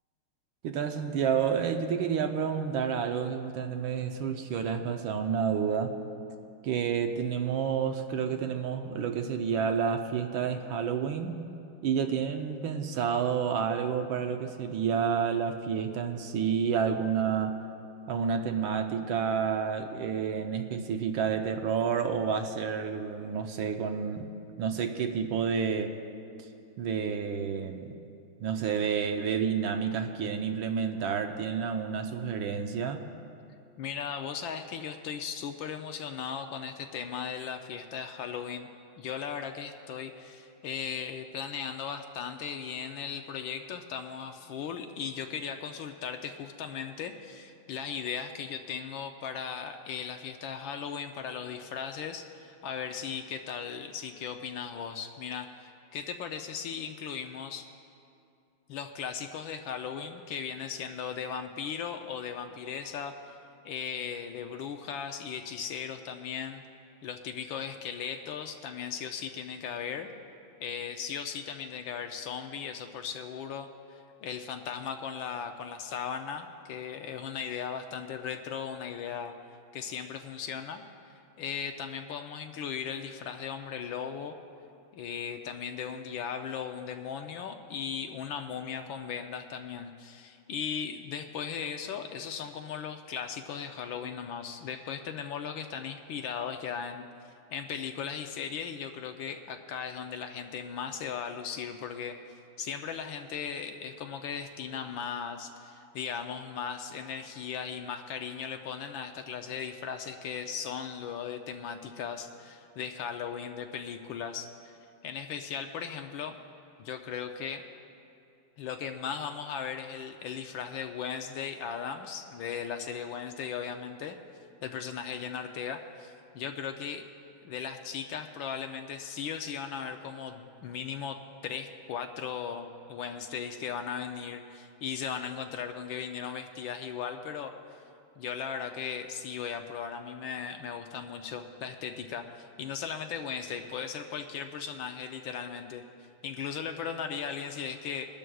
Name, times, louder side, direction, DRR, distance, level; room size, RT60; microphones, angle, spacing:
voice 1, 0.6-6.0 6.6-11.4 11.8-17.6 18.1-24.3 24.6-26.0 26.8-28.0 28.4-33.1, right 7 dB, 75° right, 5 dB, 1.4 m, -29 dB
voice 2, 33.8-38.7 39.0-57.7 58.7-63.4 63.6-66.6 67.0-70.1 70.6-79.3 79.7-80.8 81.4-84.3 84.9-97.1 97.5-102.2 102.6-114.7 115.0-116.4 116.8-117.6 118.6-124.2 124.6-127.0 127.4-137.8 138.2-145.8 146.2-148.1, left 7 dB, 75° left, 6 dB, 1.3 m, -37 dB
22.0 x 12.5 x 2.3 m, 2.5 s
omnidirectional pair, 2.4 m